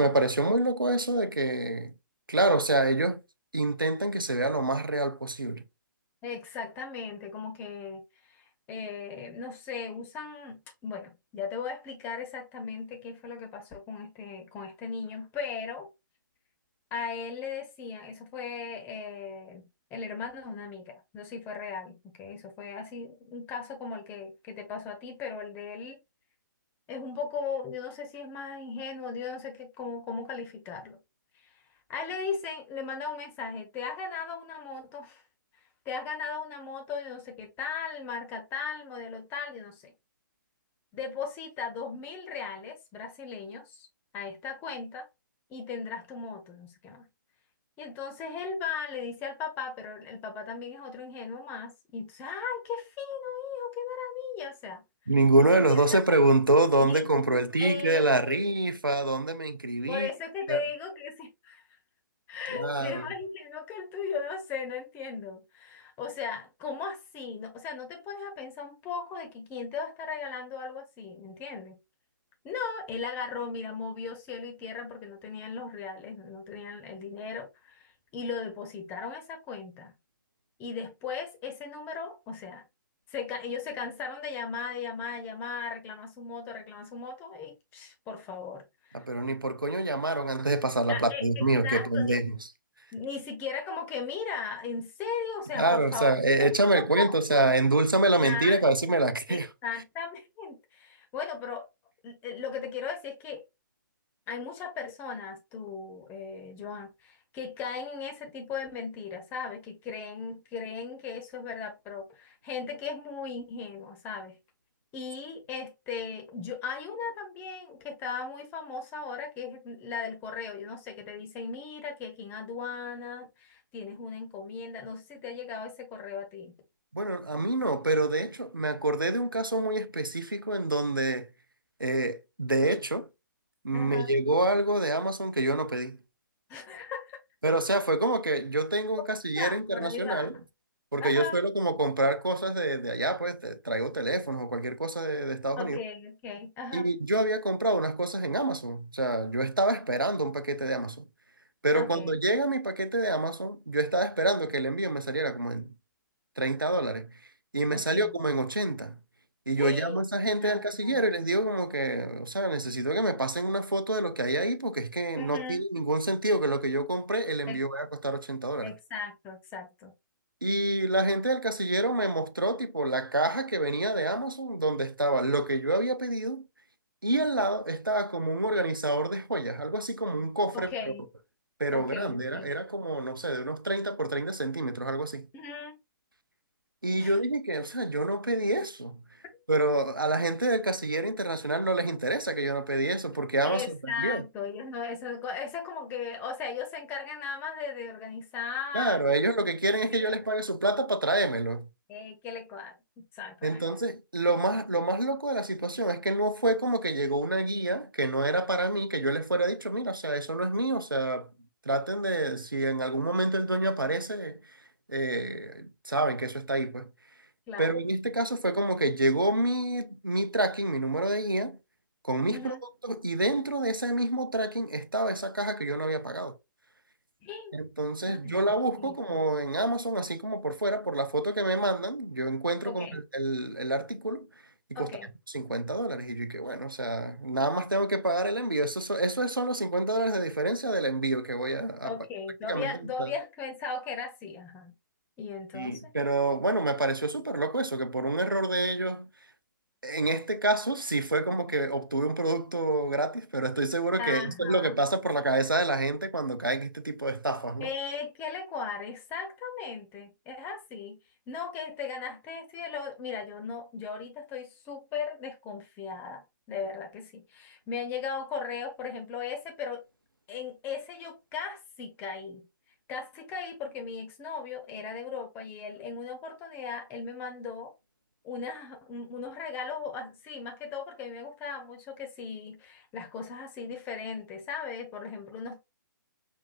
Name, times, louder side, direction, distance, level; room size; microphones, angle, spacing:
voice 1, 0.0-1.9 2.3-3.2 3.5-5.6 55.1-60.1 60.5-60.6 62.5-63.1 88.9-92.4 95.5-99.5 126.9-131.3 131.8-133.1 133.6-136.0 137.4-140.4 140.9-145.8 146.7-151.1 151.6-155.7 156.4-157.1 157.5-159.0 159.5-168.7 170.4-176.4 177.0-180.7 181.6-185.3 186.8-189.0 189.5-194.2 198.7-201.7 203.4-211.3 211.7-214.5 214.9-216.9 217.6-221.6 222.0-222.6 222.8-226.3 227.5-234.3 234.8-234.9 235.3-241.9 242.5-243.1 245.5-249.1 249.8-257.7, right 2 dB, 90° right, 0.7 m, -27 dB
voice 2, 6.2-8.0 8.3-15.9 16.9-26.0 26.9-31.0 31.9-35.2 35.8-39.9 40.9-43.9 44.1-45.1 45.5-47.1 47.8-54.8 55.4-55.6 55.9-56.0 56.8-58.6 59.9-61.6 62.3-71.8 72.4-79.9 80.6-82.6 83.1-88.6 88.9-89.1 90.9-92.3 92.9-96.1 96.4-97.4 98.2-98.9 99.3-101.7 102.0-103.4 104.3-114.4 114.9-126.5 133.7-134.1 136.5-137.2 139.3-140.4 141.0-141.4 145.6-146.9 151.7-152.2 157.7-158.1 159.6-160.0 160.4-161.0 165.2-165.6 167.5-167.6 168.6-169.9 180.5-181.1 181.7-182.6 185.3-185.8 187.0-187.2 193.4-199.2 200.0-200.1 201.9-203.6 217.5-217.7 222.3-222.6 227.2-227.6 228.0-228.4 228.8-229.2 232.6-233.0 234.7-235.1 241.8-244.7 245.2-245.9 254.0-254.8 257.6-261.0 261.3-266.2 266.5-269.8 270.3-272.5 272.9-277.7 278.2-285.6, left 5 dB, 20° left, 1.0 m, -37 dB
5.9 x 2.6 x 2.6 m
figure-of-eight pair, 125°, 11 cm